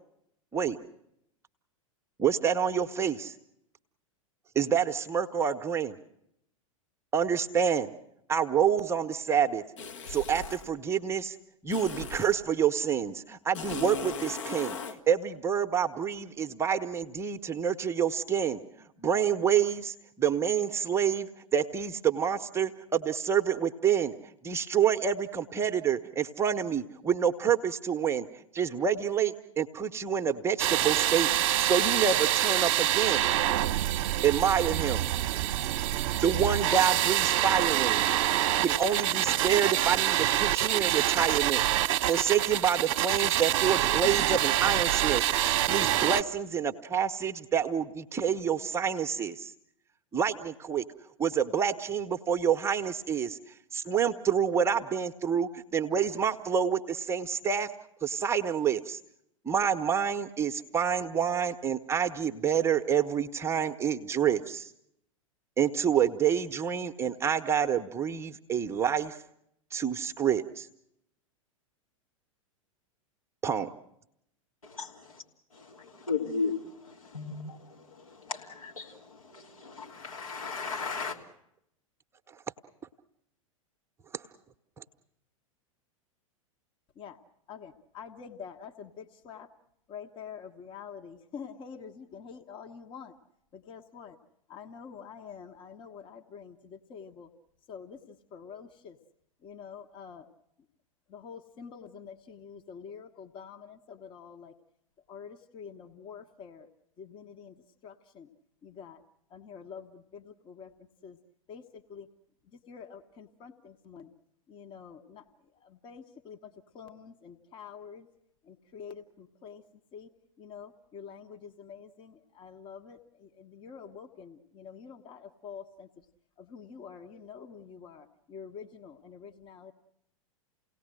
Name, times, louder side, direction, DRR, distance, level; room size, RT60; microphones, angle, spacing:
voice 1, 2.2-3.3 4.5-5.9 7.1-7.9 8.3-9.6 10.1-11.4 11.6-24.1 24.4-28.3 28.5-33.2 34.2-35.0 36.2-38.0 38.6-41.6 42.1-49.5 50.1-50.8 51.2-53.4 53.7-57.7 58.0-59.0 59.4-64.7 65.6-69.2 69.7-70.7 73.4-73.7 84.1-84.2 84.8-84.9, right 8 dB, 15° right, 7 dB, 1.1 m, -28 dB
sound 1, 9.8-10.7 11.7-12.4 13.5-15.0, left 4 dB, 60° left, 1.7 m, -38 dB
sound 2, 30.6-46.2, right 13 dB, 45° right, 1.1 m, -26 dB
voice 2, 76.1-76.5 77.1-77.6 78.3-78.9 79.6-81.1, left 4 dB, 80° left, -2 dB, 3.1 m, -33 dB
voice 3, 87.5-89.5 89.9-93.1 93.5-94.1 94.5-97.3 97.7-98.0 98.3-98.9 99.4-100.2 101.1-104.5 105.1-106.7 107.0-107.5 107.8-108.3 108.6-109.0 109.3-110.7 111.0-111.2 111.5-111.6 111.9-112.1 112.7-114.1 114.5-115.2 115.8-116.4 116.7-118.1 118.7-119.6 119.9-120.1 120.4-123.0 123.4-125.9 126.5-129.7, left 6 dB, 30° left, 6 dB, 1.4 m, -46 dB
29.5 x 18.0 x 7.8 m, 0.78 s
figure-of-eight pair, 95°, 18 cm